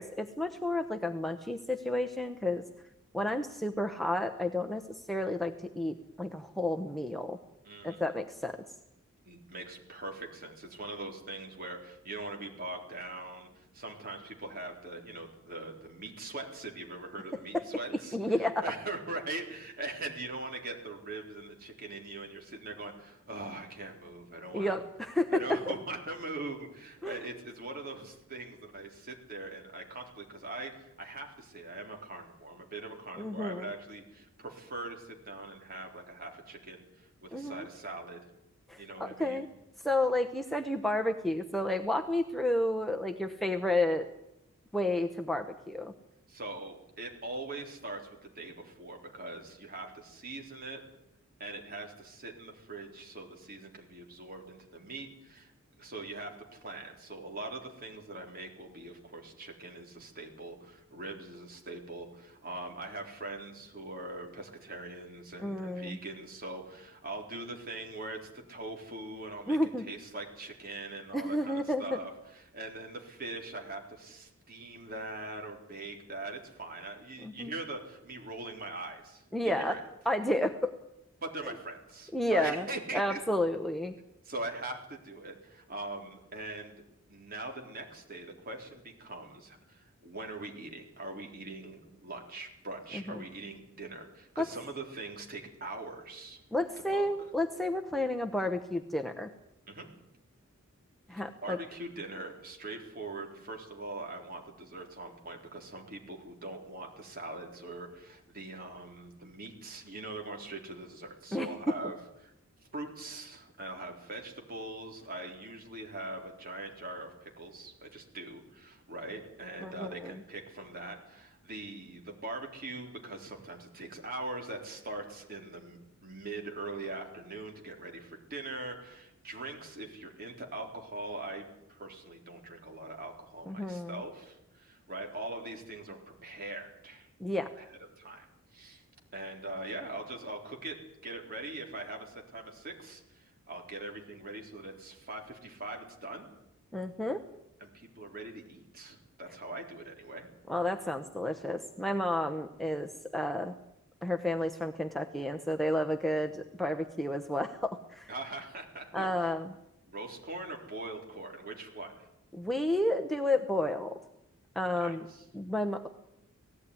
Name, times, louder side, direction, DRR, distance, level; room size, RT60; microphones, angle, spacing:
voice 1, 0.0-2.6 3.1-7.4 7.8-8.6 17.5-17.6 17.9-18.7 24.5-25.6 27.0-27.2 33.2-33.7 37.3-37.6 38.7-39.5 39.8-44.1 44.7-45.9 65.4-66.0 69.5-69.8 71.1-72.0 77.2-77.5 79.3-79.7 80.1-80.8 82.1-82.6 82.9-83.9 92.9-93.2 94.4-94.5 96.5-99.3 101.1-101.6 111.3-111.5 119.6-120.2 133.5-134.0 137.2-137.5 146.7-147.2 150.5-153.5 154.0-158.1 158.9-159.5 162.3-164.0 164.6-165.0 165.3-165.9, left 1 dB, ahead, 4 dB, 0.8 m, -31 dB
voice 2, 7.6-8.1 9.3-24.8 25.3-38.2 38.8-39.5 46.3-50.8 51.4-55.5 55.8-79.8 81.2-83.2 84.2-86.7 87.1-96.4 96.9-97.0 99.7-99.9 101.1-112.0 112.2-112.3 112.7-137.1 137.5-138.3 138.5-138.8 139.1-140.7 141.0-146.3 147.6-150.3 158.1-159.3 159.9-162.1 164.7-165.2, right 2 dB, 40° right, 2 dB, 4.0 m, -42 dB
18.5 x 16.0 x 9.8 m, 0.84 s
head